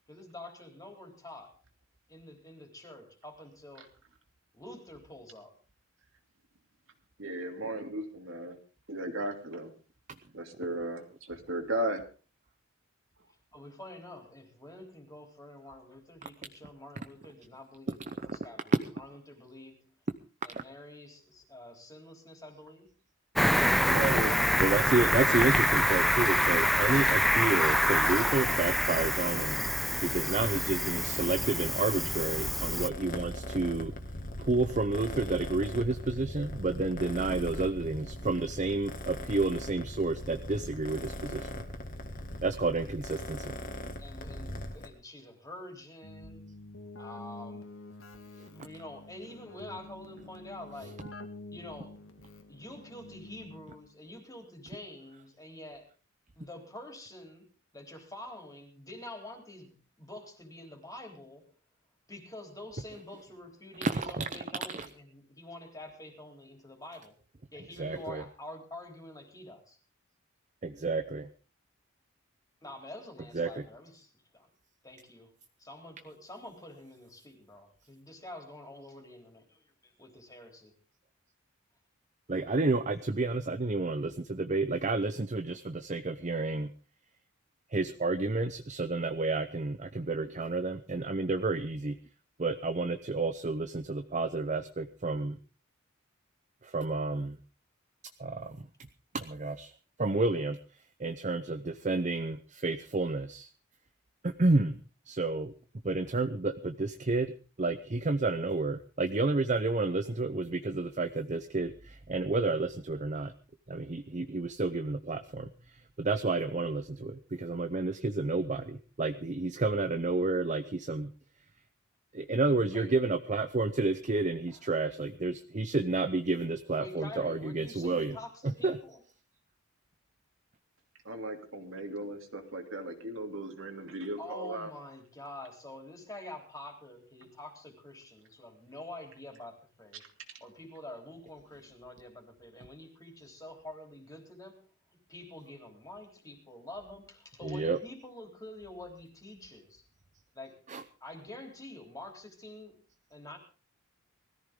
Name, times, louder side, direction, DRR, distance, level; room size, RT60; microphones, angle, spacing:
voice 1, 0.1-1.5 2.1-3.9 4.5-5.6 13.5-19.9 20.4-22.9 24.1-24.6 30.2-30.4 44.0-46.4 47.0-47.7 48.5-51.0 51.5-52.0 52.5-55.9 56.4-57.5 57.7-61.5 62.1-67.2 67.5-69.8 72.6-74.5 74.8-75.3 75.6-80.7 122.7-122.9 124.5-124.8 126.8-129.0 134.2-140.0 140.4-144.6 145.1-149.8 150.3-150.6 151.0-152.8 153.1-153.4, left 1 dB, 15° left, 3 dB, 3.6 m, -47 dB
voice 2, 7.2-8.6 8.9-9.7 10.3-12.0 24.0-24.4 26.1-26.2 26.9-27.1 28.0-28.1 131.0-134.7, right 1 dB, 65° right, 4 dB, 2.9 m, -36 dB
Cricket, 23.3-32.9, equal, ahead, 0.6 m, -26 dB
voice 3, 23.9-24.2 24.6-29.6 30.0-33.9 34.4-41.6 42.4-43.5 63.8-64.2 64.7-64.9 67.8-68.2 70.6-71.3 73.3-73.5 82.3-86.7 87.7-92.0 92.4-95.4 96.7-97.4 98.2-98.6 99.1-99.7 100.0-100.6 101.0-103.5 104.2-104.8 105.1-105.5 105.8-107.3 107.6-113.3 113.7-115.5 116.0-121.1 122.1-128.1 128.6-128.8 147.4-147.8 150.7-150.8, right 3 dB, 35° right, 9 dB, 0.7 m, -30 dB
Purr, 28.3-44.9, left 1 dB, 40° left, 2.1 m, -41 dB
Keyboard (musical), 46.0-53.9, left 2 dB, 85° left, 1.9 m, -48 dB
20.0 x 14.0 x 3.8 m, 0.37 s
head